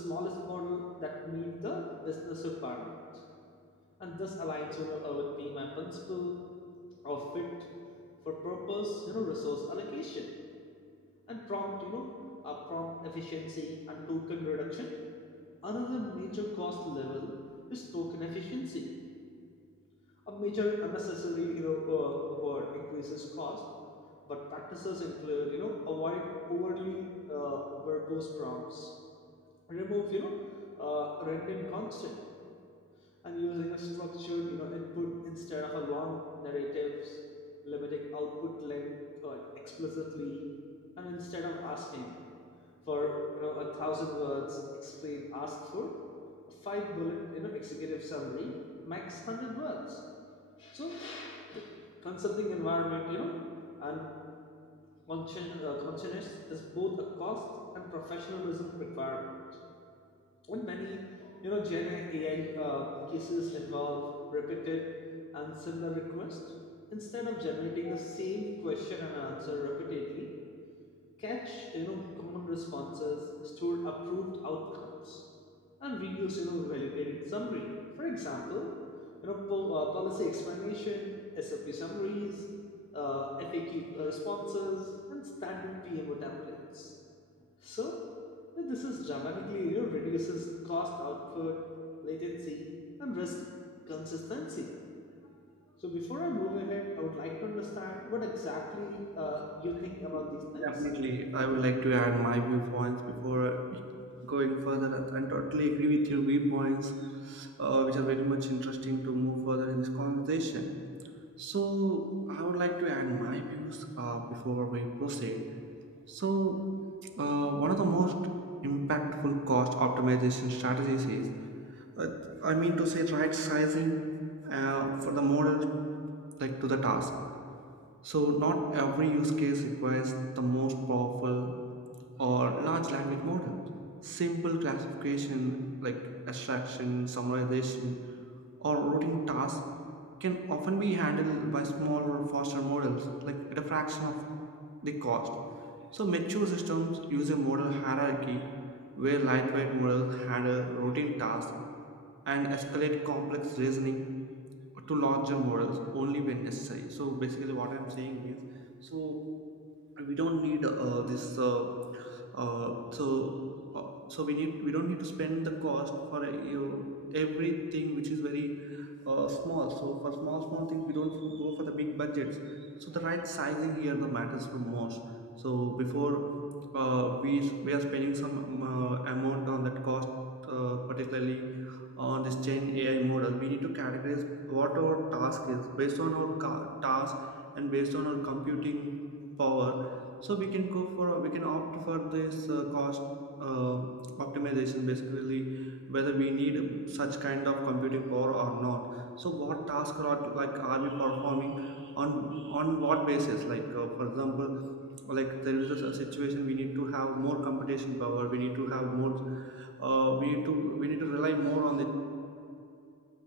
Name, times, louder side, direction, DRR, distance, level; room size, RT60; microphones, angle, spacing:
voice 1, 0.0-3.2 4.0-6.4 7.0-7.7 8.2-10.3 11.3-12.1 12.4-14.9 15.6-17.3 17.7-18.9 20.3-23.6 24.3-28.9 29.7-30.4 30.8-32.2 33.2-37.2 37.7-38.9 39.2-40.5 41.0-42.2 42.9-46.0 46.5-48.5 48.8-50.0 50.6-53.3 53.8-54.1 55.1-57.5 57.7-59.5 60.5-64.9 65.3-66.4 66.9-70.3 71.2-75.2 75.8-77.7 78.0-78.7 79.2-82.5 82.9-86.9 87.6-88.0 88.6-91.6 92.0-92.7 93.0-93.4 93.9-94.7 95.8-100.8, left 2 dB, 25° left, -3 dB, 0.5 m, -37 dB
voice 2, 100.6-103.8 104.2-106.9 107.2-110.7 111.4-115.4 116.1-116.6 117.2-118.3 118.6-121.3 122.0-124.0 124.4-125.7 126.4-127.1 128.0-131.6 132.2-133.6 134.0-136.0 136.3-138.0 138.6-139.6 140.2-144.2 144.8-145.3 145.9-148.4 149.0-151.5 152.3-154.0 154.8-158.4 158.9-159.2 160.0-163.3 163.7-172.5 172.8-175.0 175.4-176.2 176.7-180.1 180.4-187.1 187.5-188.9 189.4-189.9 190.2-193.0 193.4-193.9 194.2-204.5 205.0-211.8, right 2 dB, 55° right, 7 dB, 0.5 m, -31 dB
6.2 x 5.8 x 4.9 m, 2.4 s
head